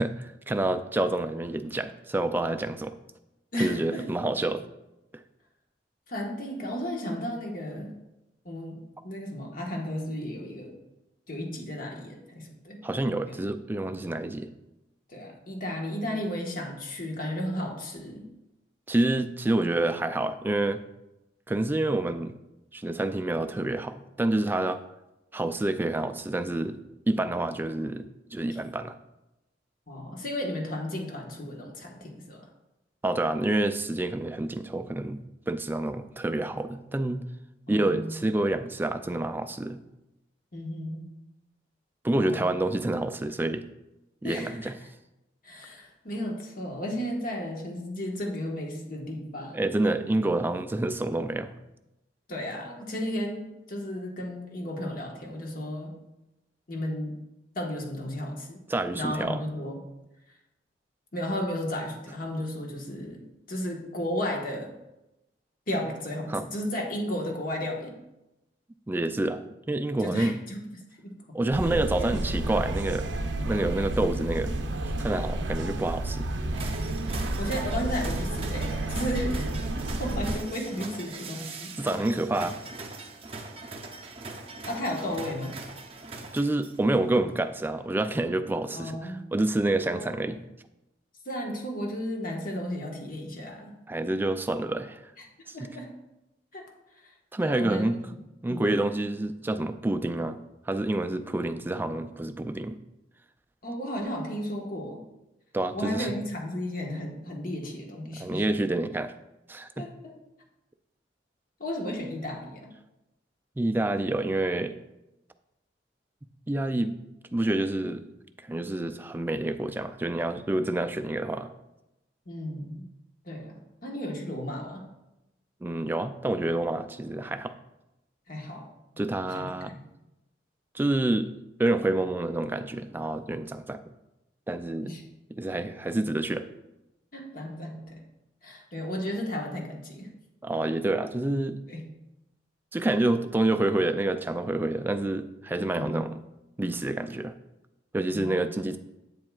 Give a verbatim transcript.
看到教宗在那边演讲，虽然我不知道他在讲什么，就是觉得蛮好笑的。梵蒂冈，我突然想到那个我们那个什么阿汤哥是不是也有一个有一集在那里演还是什么的？好像有，只是有点忘记是哪一集。对啊，意大利，意大利我也想去，感觉就很好吃。其实其实我觉得还好，因为可能是因为我们选的餐厅没有到特别好，但就是它好吃也可以很好吃，但是一般的话就是就是一般般啦。哦，是因为你们团进团出的那种餐厅是吗？哦，对啊，因为时间可能也很紧凑，可能不能吃到那种特别好的，但也有吃过一两次啊，真的蛮好吃的。嗯不过我觉得台湾东西真的好吃，所以也很难讲。没有错，我现在在了全世界最没有美食的地方。哎，真的，英国好像真的什么都没有。对啊，我前几天就是跟英国朋友聊天，我就说你们到底有什么东西好吃？炸鱼然后他们就薯条，说没有，他们没有说炸鱼薯条，他们就说就是就是国外的料理最好吃，哈，就是在英国的国外料理，也是啊，因为英国就好像，在就不是英国。我觉得他们那个早餐很奇怪，那个那个有那个豆子那个，看着好，感觉就不好吃。我现在我到现在还不吃哎，就是我完全不会同意吃这东西。这长得很可怕，啊，它有豆味吗？就是我没有，我根本不敢吃啊，我觉得它看起来就不好吃，哦，我就吃那个香肠而已。是啊，你出国就是男生的东西也要体验一下啊。哎，这就算了呗。他们还有一个很我们很诡异的东西是叫什么布丁啊？它是英文是 pudding，只是好像不是布丁。哦，我好像有听说过，对啊，我还没有就是 去尝试一些很很猎奇的东你可以西。去点点看。为什么会选意大利啊？意大利哦，因为意大利不觉得就是感觉就是很美的一个国家嘛？就你要如果真的要选一个的话，嗯，对啊，那你有去罗马吗？嗯，有啊，但我觉得罗马其实还好，还好，就我想想它看，就是有点灰蒙蒙的那种感觉，然后有点脏脏的，但是也是还还是值得去的。赞赞对，没有，我觉得是台湾太干净了。哦，也对啊，就是对，就看起来就东西就灰灰的，那个墙都灰灰的，但是还是蛮有那种历史的感觉的，尤其是那个经济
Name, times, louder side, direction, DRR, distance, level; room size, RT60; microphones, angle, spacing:
voice 1, 0.0-2.9 3.6-4.6 5.1-5.2 12.8-14.5 18.9-20.8 21.5-22.3 22.7-24.8 25.3-26.8 27.1-28.9 33.0-37.2 37.7-39.8 42.0-43.6 44.2-44.7 49.5-51.5 58.7-59.4 66.3-66.5 68.9-70.4 71.3-73.1 73.5-74.5 75.0-76.3 81.8-82.6 86.3-90.4 93.9-95.1 95.5-95.6 97.3-98.0 98.4-100.4 100.7-102.8 105.5-106.1 108.2-109.1 109.5-109.8 113.6-114.8 116.5-117.0 117.3-118.1 118.4-121.5 125.6-127.5 129.0-129.7 130.7-131.3 131.6-133.8 134.5-134.9 135.4-136.5 140.4-141.6 142.7-146.2 146.6-147.3 147.9-148.8, right 2 dB, 10° right, 10 dB, 0.3 m, -28 dB
voice 2, 3.5-4.1 6.1-7.9 8.4-10.7 11.3-12.8 13.3-13.4 15.1-18.2 29.9-32.5 37.7-38.2 40.5-41.1 42.1-42.5 44.2-44.7 45.4-49.6 52.3-56.0 56.7-57.2 57.5-58.6 58.9-59.8 61.1-64.7 65.7-67.9 70.0-70.7 71.0-71.4 71.6-71.7 77.4-79.5 80.0-81.7 84.6-85.5 88.7-89.3 89.8-90.1 91.2-93.7 95.2-95.3 95.5-95.9 96.5-96.7 97.0-97.1 97.4-97.9 98.5-98.6 103.6-105.0 105.7-108.5 109.8-110.1 111.6-112.7 122.3-122.9 123.2-124.9 128.3-128.7 128.9-129.8 134.8-135.0 137.1-138.0 138.4-140.1 141.7-141.9 145.6-146.0 148.1-148.5, equal, 50° left, 0 dB, 1.3 m, -34 dB
sound 1, 71.5-80.4, right 1 dB, 90° right, 0.7 m, -31 dB
sound 2, 76.5-86.9, right 3 dB, 30° right, 0.7 m, -41 dB
8.6 x 7.4 x 2.4 m, 0.94 s
head